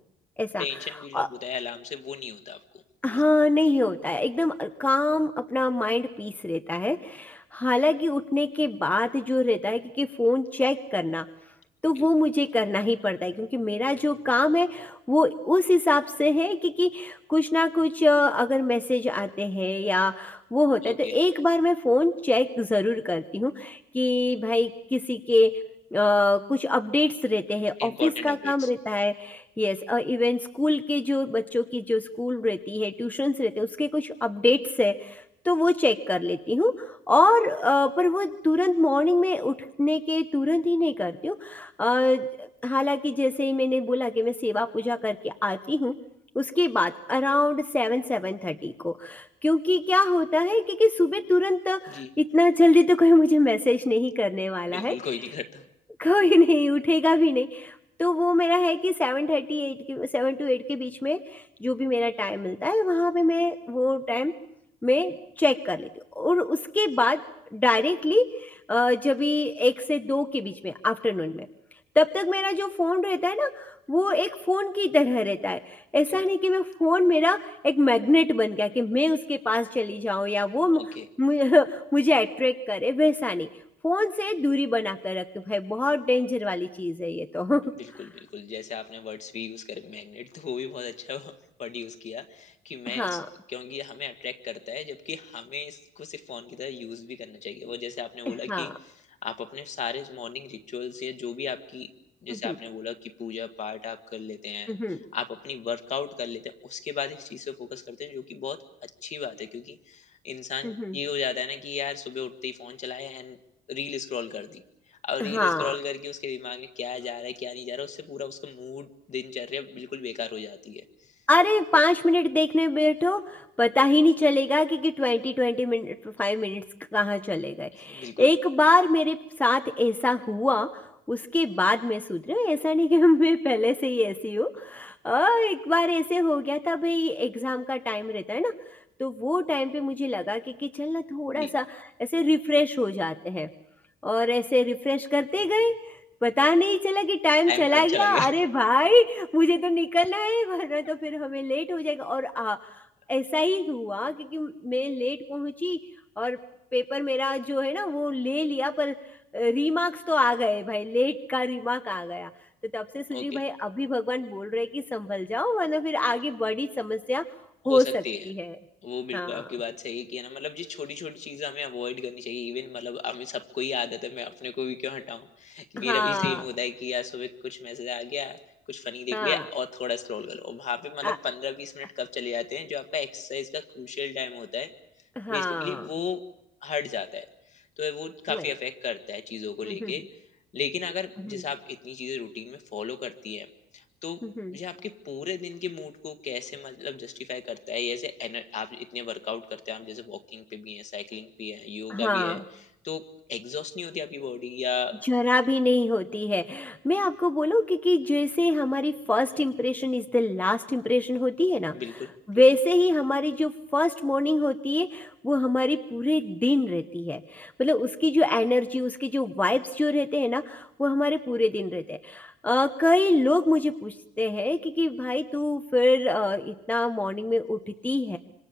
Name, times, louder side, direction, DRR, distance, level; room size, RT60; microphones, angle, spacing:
voice 1, 0.6-3.2 12.0-12.1 20.8-21.1 27.8-28.7 51.9-52.1 54.7-55.6 80.7-81.1 87.8-91.3 91.6-93.2 93.5-98.9 99.2-101.9 102.2-113.4 113.7-114.6 115.0-120.9 127.9-128.3 141.3-141.5 147.5-148.3 150.8-150.9 163.1-163.4 167.6-168.3 168.8-178.4 178.7-184.7 185.3-186.2 186.6-190.1 190.5-194.2 194.5-202.4 202.8-203.0 203.3-205.0 211.7-212.1, left 7 dB, 45° left, 8 dB, 1.9 m, -34 dB
voice 2, 3.0-11.2 11.8-25.5 25.9-45.9 46.3-55.0 56.0-64.3 64.8-67.2 67.5-71.5 71.9-80.8 81.2-83.5 83.8-87.6 88.0-88.1 92.9-93.3 98.3-98.7 102.3-102.5 104.7-105.0 110.6-111.0 115.2-115.7 121.3-126.6 126.9-138.5 139.0-143.5 144.0-145.7 146.2-152.6 153.1-155.8 156.2-156.4 156.7-158.9 159.3-162.3 162.7-167.2 167.6-168.5 169.1-169.4 175.8-176.4 179.1-179.4 181.0-181.2 185.2-185.8 188.3-188.4 189.6-189.9 191.2-191.4 194.2-194.6 201.9-202.4 205.0-211.8 212.3-228.2, left 2 dB, 10° left, 6 dB, 1.1 m, -24 dB
26.5 x 24.0 x 7.2 m, 0.81 s
cardioid pair, 110°, 17 cm